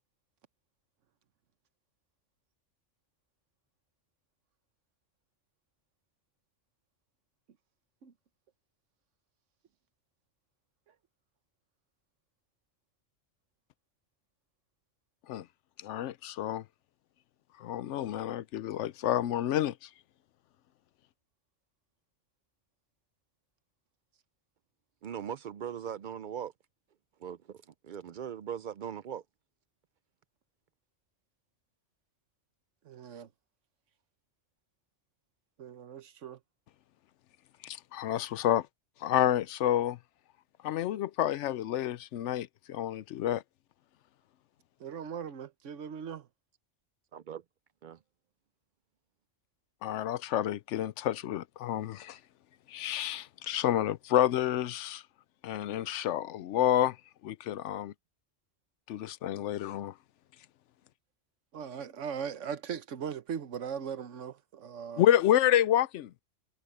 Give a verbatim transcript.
Hmm. All right, so I don't know, man. I'll give it like five more minutes. You know, most of the brothers out doing the walk. Well, yeah, majority of the brothers out doing the walk. Yeah, yeah, that's true. Oh, that's what's up. All right, so I mean, we could probably have it later tonight if y'all want to do that. It don't matter, man. Just let me know. I'm done. Yeah. All right, I'll try to get in touch with um some of the brothers, and inshallah, we could um do this thing later on. All right, all right. I text a bunch of people, but I'll let them know. Uh, where where are they walking?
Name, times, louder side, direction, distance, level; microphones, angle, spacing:
voice 1, 15.8-16.6 17.6-19.9 37.6-38.7 39.0-40.0 40.6-43.4 49.8-52.2 52.7-55.0 55.4-57.0 57.2-57.9 58.9-59.9 65.0-66.2, left 11 dB, 80° left, 0.9 m, -29 dB
voice 2, 25.0-26.5 27.2-27.6 27.8-29.2 47.1-47.4 47.8-48.0, right 8 dB, 60° right, 0.5 m, -39 dB
voice 3, 32.8-33.3 35.6-36.4 44.8-46.3 61.5-65.1, right 7 dB, 90° right, 1.3 m, -39 dB
omnidirectional pair, 1.2 m